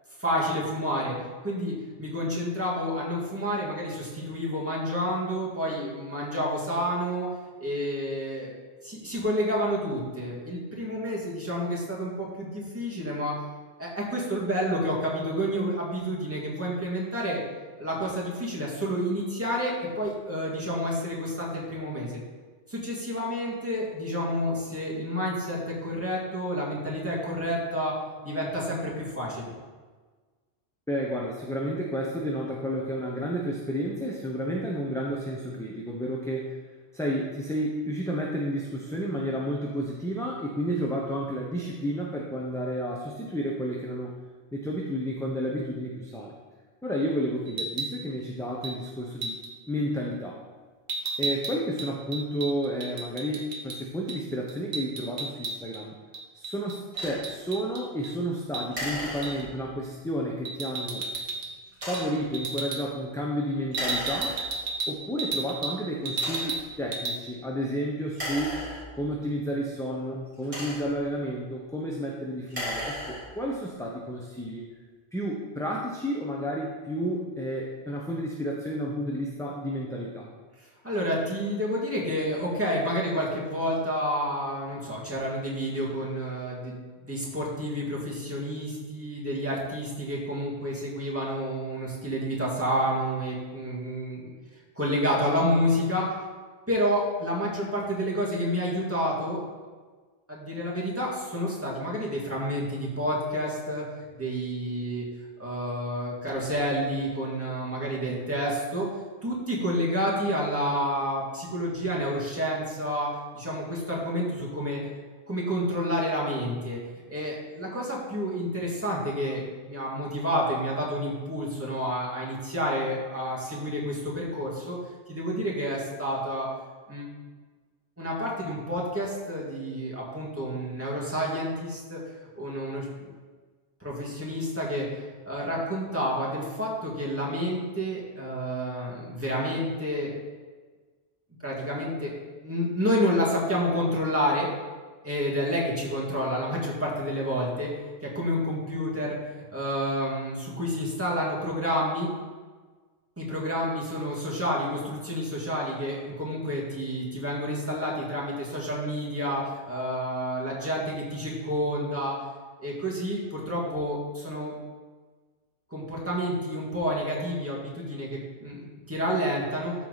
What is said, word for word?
facile fumare, quindi mi concentravo a non fumare, magari sostituivo mangiando, poi mangiavo sano e si si collegavano tutte. Il primo mese diciamo che è stato un po' più difficile, ma è è questo il bello che ho capito, che ogni abitudine che vuoi implementare, la cosa difficile è solo iniziare e poi, uhm, diciamo essere costante il primo mese. Successivamente, diciamo, se il mindset è corretto, la mentalità è corretta, diventa sempre più facile. Beh, guarda, sicuramente questo denota quello che è una grande tua esperienza e sicuramente anche un grande senso critico, ovvero che, sai, ti sei riuscito a mettere in discussione in maniera molto positiva e quindi hai trovato anche la disciplina per poi andare a sostituire quelle che erano le tue abitudini con delle abitudini più sane. Ora io volevo chiederti, visto che mi hai citato il discorso di mentalità, e quelle che sono appunto eh, magari queste fonti di ispirazione che hai trovato su Instagram, sono, cioè, sono e sono stati principalmente una questione che ti hanno favorito, incoraggiato un cambio di mentalità, oppure hai trovato anche dei consigli tecnici, ad esempio su come ottimizzare il sonno, come ottimizzare l'allenamento, come smettere di fumare. Ecco, quali sono stati i consigli più pratici o magari più eh, una fonte di ispirazione da un punto di vista di mentalità? Allora, ti devo dire che, ok, magari qualche volta, non so, c'erano dei video con eh, de- dei sportivi professionisti, degli artisti che comunque seguivano uno stile di vita sano e mm, collegato alla musica, però la maggior parte delle cose che mi ha aiutato, a dire la verità, sono stati magari dei frammenti di podcast, dei eh, caroselli con eh, magari del testo, tutti collegati alla psicologia, neuroscienza, diciamo questo argomento su come, come controllare la mente. E la cosa più interessante che mi ha motivato e mi ha dato un impulso, no, a, a iniziare a seguire questo percorso, ti devo dire che è stata mm, una parte di un podcast di appunto un neuroscientist, un, uno professionista che eh, raccontava del fatto che la mente eh, veramente, praticamente, n- noi non la sappiamo controllare ed è lei che ci controlla la maggior parte delle volte, che è come un computer ehm, su cui si installano programmi. I programmi sono sociali, costruzioni sociali che comunque ti, ti vengono installati tramite social media, eh, la gente che ti circonda e così purtroppo sono comportamenti un po' negativi o abitudini che mm, ti rallentano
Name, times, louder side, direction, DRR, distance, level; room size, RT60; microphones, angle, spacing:
voice 1, 0.2-1.2 1.4-7.3 7.6-8.5 8.8-13.3 13.8-17.4 17.8-22.2 22.7-28.0 28.2-29.5 80.8-94.3 94.8-96.2 96.7-99.4 100.3-103.9 104.1-105.1 105.4-108.9 109.2-114.8 115.3-116.8 117.1-124.8 125.1-126.5 126.9-127.1 128.0-132.0 132.4-133.1 133.8-140.1 141.4-142.1 142.4-144.5 145.0-147.7 148.0-152.1 153.2-162.2 162.6-164.5 165.7-169.8, equal, 10° right, -5 dB, 2.1 m, -29 dB
voice 2, 30.9-36.6 36.9-44.2 44.5-46.3 46.8-49.4 49.7-50.4 51.2-56.0 56.3-61.1 61.9-64.4 64.9-68.6 68.9-74.6 75.1-80.3, equal, 5° left, -3 dB, 0.7 m, -31 dB
sound 1, 47.5-48.0 48.6-48.8 49.2-49.5 50.9-53.8 54.1-54.2 54.5-55.8 56.1-58.1 58.5-58.7 59.2-59.4 60.4-61.5 61.8-62.1 62.3-62.8 63.7-65.8 66.0-66.6 66.9-67.2, right 3 dB, 90° right, 1.4 m, -33 dB
sound 2, 56.9-57.2 58.7-59.8 61.7-62.3 63.7-64.7 65.4-65.5 66.1-66.7 68.1-69.2 70.2-71.1 72.4-73.5, equal, 30° right, 2.7 m, -36 dB
13.0 x 4.6 x 4.1 m, 1.4 s
omnidirectional pair, 1.2 m